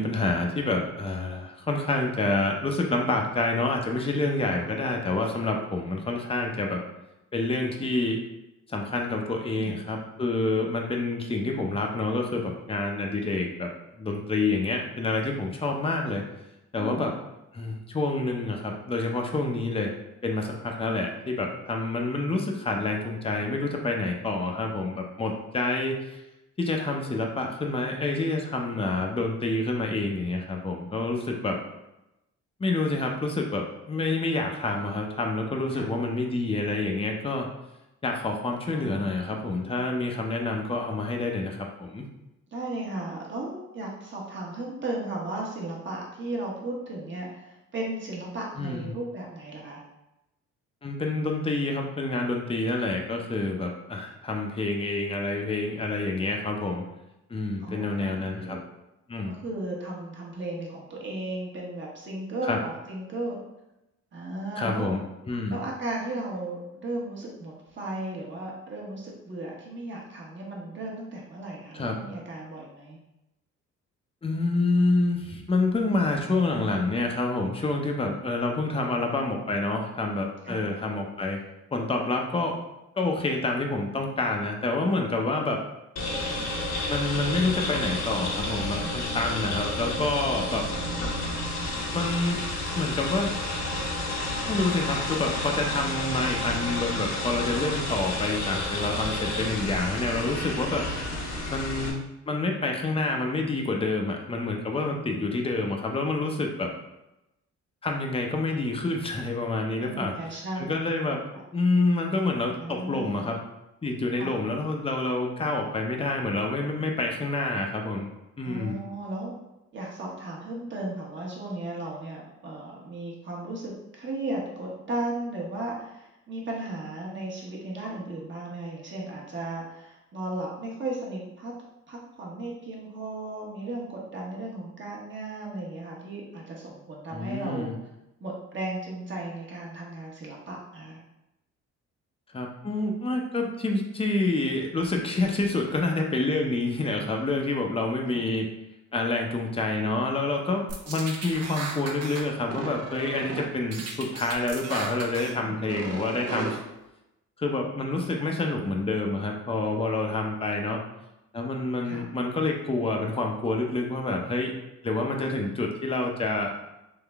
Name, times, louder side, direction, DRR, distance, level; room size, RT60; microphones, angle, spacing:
voice 1, 0.0-6.8 7.3-8.2 8.7-13.7 14.0-16.2 16.7-17.1 17.5-19.9 20.2-26.2 26.6-31.6 32.6-37.5 38.0-42.1 48.6-48.9 50.8-56.8 57.3-58.6 59.1-59.3 62.4-62.6 64.6-65.6 71.7-72.0 74.2-81.4 81.7-82.6 83.0-85.6 86.9-90.6 91.9-92.4 92.7-93.3 94.5-100.9 101.5-106.7 107.8-110.1 110.6-111.2 111.5-113.4 113.8-118.1 118.4-118.8 137.1-137.8 142.3-148.5 148.9-156.6 157.4-160.8 161.3-164.5 164.8-166.5, left 2 dB, 20° left, 2 dB, 0.7 m, -28 dB
voice 2, 38.7-39.1 42.5-49.8 57.6-58.1 58.3-58.6 59.3-63.4 64.1-64.9 65.5-73.0 80.4-80.6 100.2-100.4 104.8-105.3 109.8-110.7 112.6-113.3 114.2-114.4 118.4-119.3 119.7-131.5 131.9-137.8 138.2-141.0 148.1-148.3 161.8-162.1, right 2 dB, 40° right, -3 dB, 1.2 m, -35 dB
sound 1, 86.0-101.9, left 1 dB, 65° left, 1.1 m, -31 dB
sound 2, 150.7-152.2 152.5-153.5 153.7-155.3 155.7-156.6, right 4 dB, 55° right, 0.9 m, -35 dB
3.8 x 3.3 x 3.4 m, 0.91 s
cardioid pair, 120°, 29 cm